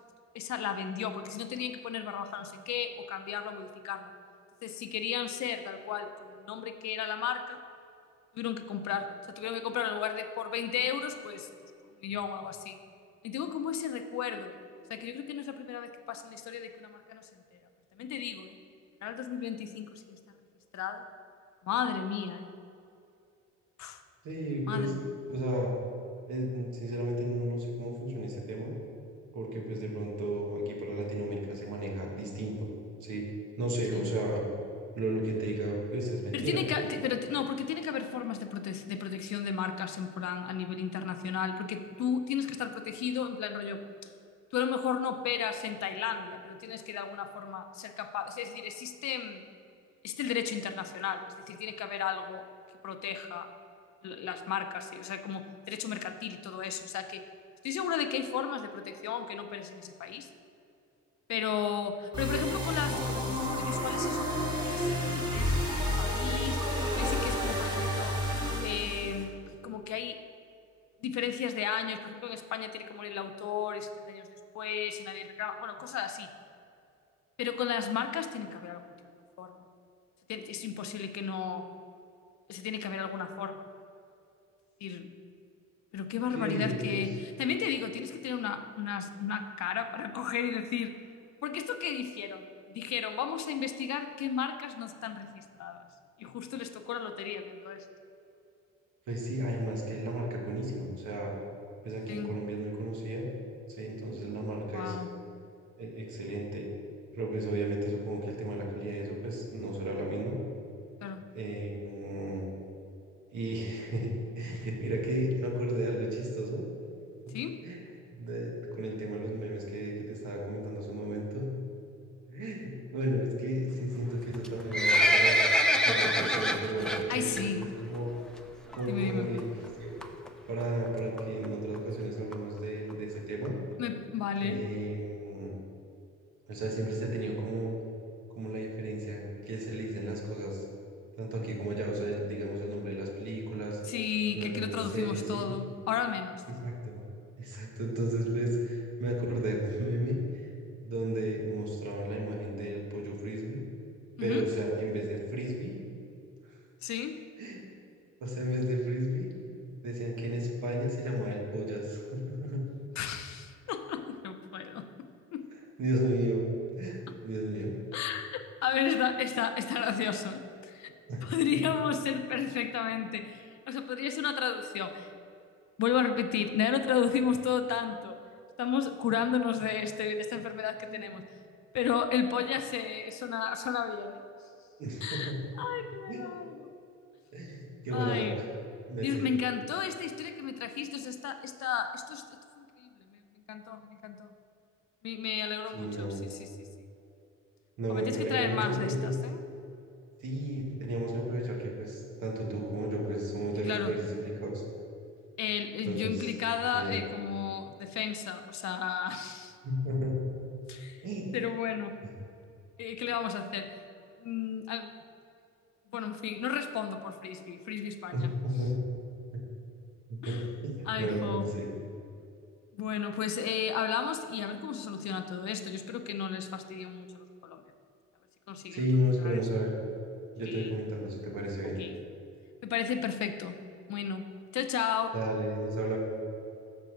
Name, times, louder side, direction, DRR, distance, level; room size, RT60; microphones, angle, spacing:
voice 1, 0.3-4.1 4.6-7.6 8.4-11.5 12.0-12.8 13.2-14.5 14.9-17.3 17.9-18.5 19.0-20.2 20.7-21.0 21.6-22.5 23.8-24.0 24.7-25.0 33.9-34.1 36.3-43.8 44.5-49.4 50.0-52.4 52.8-53.5 54.0-57.2 57.6-60.3 61.3-66.6 66.9-68.2 68.6-70.2 71.0-74.3 74.5-76.3 77.4-78.9 79.4-79.6 80.3-81.7 82.5-83.6 84.8-85.1 85.9-91.0 91.4-95.8 96.2-97.9 102.1-102.4 104.7-105.1 111.0-111.2 117.3-117.6 127.1-127.7 128.9-129.3 133.8-134.7 143.8-146.4 154.2-154.5 156.8-157.2 163.0-165.5 167.9-170.9 171.2-175.1 175.8-178.2 178.6-181.2 181.7-184.2 185.0-186.7 187.9-188.4 189.0-192.3 192.6-193.2 193.5-194.3 195.0-196.5 197.9-199.4 203.6-204.0 205.4-209.6 210.7-211.0 211.3-212.0 212.8-213.8 214.2-214.9 215.9-218.3 220.2-220.4 220.9-221.5 222.7-227.6 228.5-228.8 229.2-229.4 230.5-230.7 231.8-232.0 232.6-233.6 233.9-235.2, left 8 dB, 65° left, 9 dB, 0.6 m, -34 dB
voice 2, 24.2-24.9 25.3-25.7 26.3-28.7 29.3-32.7 33.0-33.2 33.6-34.4 34.9-36.6 86.3-87.0 99.1-101.3 101.8-103.3 103.7-105.0 105.8-106.7 107.1-110.4 111.3-112.5 113.3-116.7 117.3-117.4 117.6-117.8 118.1-121.5 122.3-125.4 125.8-128.1 128.7-129.4 129.8-130.0 130.5-133.5 134.4-135.6 136.5-137.7 138.3-140.6 141.2-143.8 144.3-145.5 146.6-147.0 147.4-150.5 150.8-153.6 154.2-155.7 156.4-156.5 157.4-157.6 158.2-159.3 159.8-162.7 165.8-166.4 166.8-167.7 171.1-171.2 180.9-181.1 184.8-185.4 186.1-186.2 187.3-188.5 188.9-189.3 195.7-196.2 197.8-199.1 200.2-204.6 205.9-206.3 206.7-206.9 209.6-210.1 211.0-211.3 218.1-218.7 219.3-219.4 220.1-221.7 228.7-229.7 230.4-231.8 235.1-236.0, right 1 dB, 75° right, 0 dB, 1.6 m, -33 dB
sound 1, 62.1-69.2, left 1 dB, 15° right, 1.7 m, -31 dB
Livestock farm animals working animals, 124.3-127.0 127.4-127.6 127.9-128.0 128.7-128.8 129.1-129.2 129.4-129.5 130.0-130.3 130.9-131.0 131.2-131.3 131.4-131.5 131.8-131.9 132.3-132.4 132.9-133.0 133.4-133.5, equal, ahead, 0.6 m, -25 dB
6.7 x 4.0 x 6.3 m, 2.6 s
cardioid pair, 90°, 30 cm